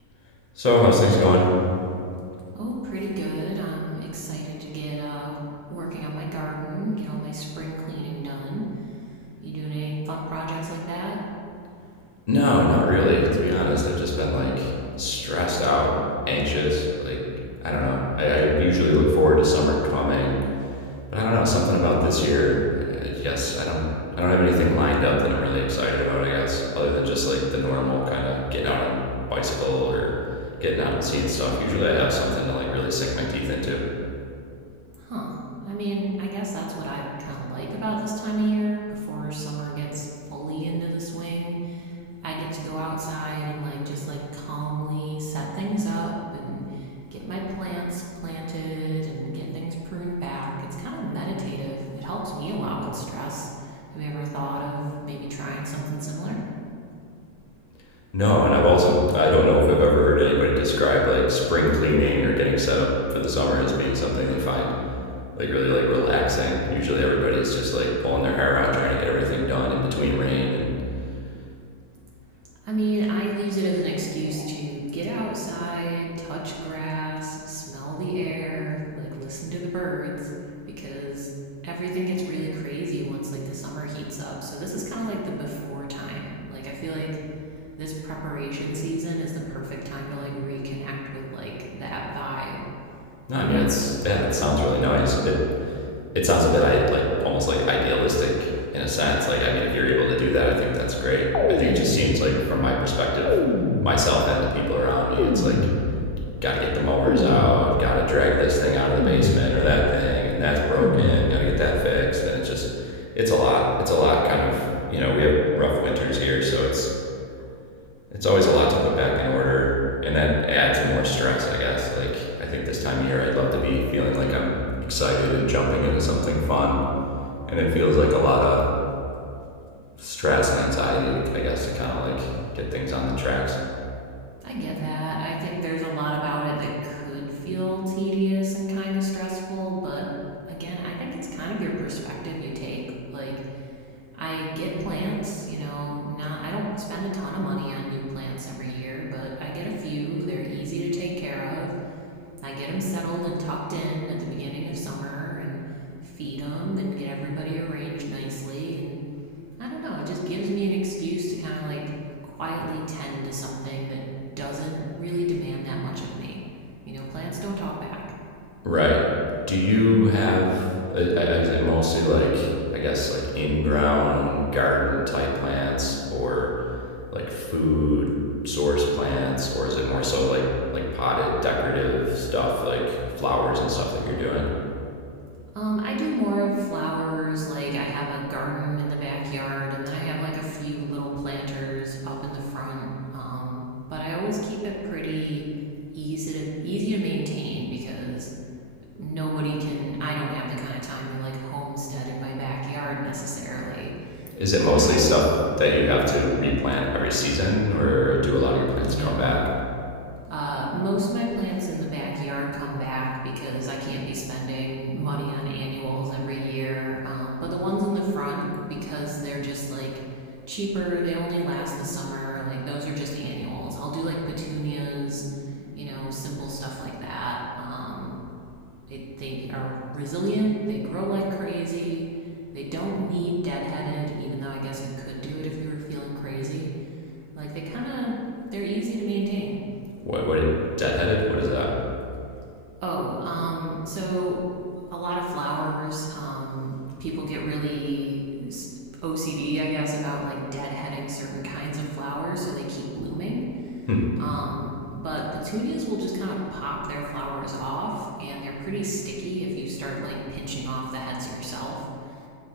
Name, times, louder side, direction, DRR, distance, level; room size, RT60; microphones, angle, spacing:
voice 1, 0.6-1.5 12.3-14.7 15.0-15.9 16.3-17.2 17.6-20.4 21.1-23.9 24.2-29.0 29.3-30.1 30.6-33.8 58.1-65.0 65.4-70.7 93.3-95.4 95.7-95.8 96.1-103.4 103.8-105.6 106.4-116.9 118.1-119.7 120.0-124.6 124.9-126.8 127.5-128.7 130.0-133.6 168.6-169.0 169.5-176.5 177.1-178.2 178.4-184.5 204.3-205.2 205.6-209.4 225.2-225.3 225.6-225.7 240.1-241.7 253.9-254.0, left 1 dB, 50° left, -2 dB, 0.5 m, -22 dB
voice 2, 2.5-5.4 5.7-8.6 9.4-11.2 35.0-41.8 42.2-46.6 47.1-53.5 53.9-56.4 72.7-80.2 80.8-81.3 81.6-87.1 87.8-92.6 93.4-93.7 134.4-140.1 140.5-142.8 143.1-143.3 144.1-151.7 152.4-155.6 156.2-159.0 159.6-161.8 162.4-164.0 164.4-166.4 166.9-168.0 185.5-193.6 193.9-195.4 195.9-198.3 199.0-203.9 204.6-205.0 208.8-209.3 210.3-219.9 220.5-225.2 225.8-228.2 228.9-232.0 232.5-236.7 237.4-238.1 238.5-239.6 242.8-244.4 244.9-246.7 247.0-248.7 249.0-253.4 254.2-261.8, right 1 dB, 80° right, -2 dB, 1.4 m, -29 dB
sound 1, 101.3-102.6 103.3-104.4 105.2-106.3 107.1-108.1 109.0-109.9 110.8-111.7, left 4 dB, 80° left, 1.2 m, -23 dB
7.8 x 4.4 x 3.5 m, 2.4 s
omnidirectional pair, 1.8 m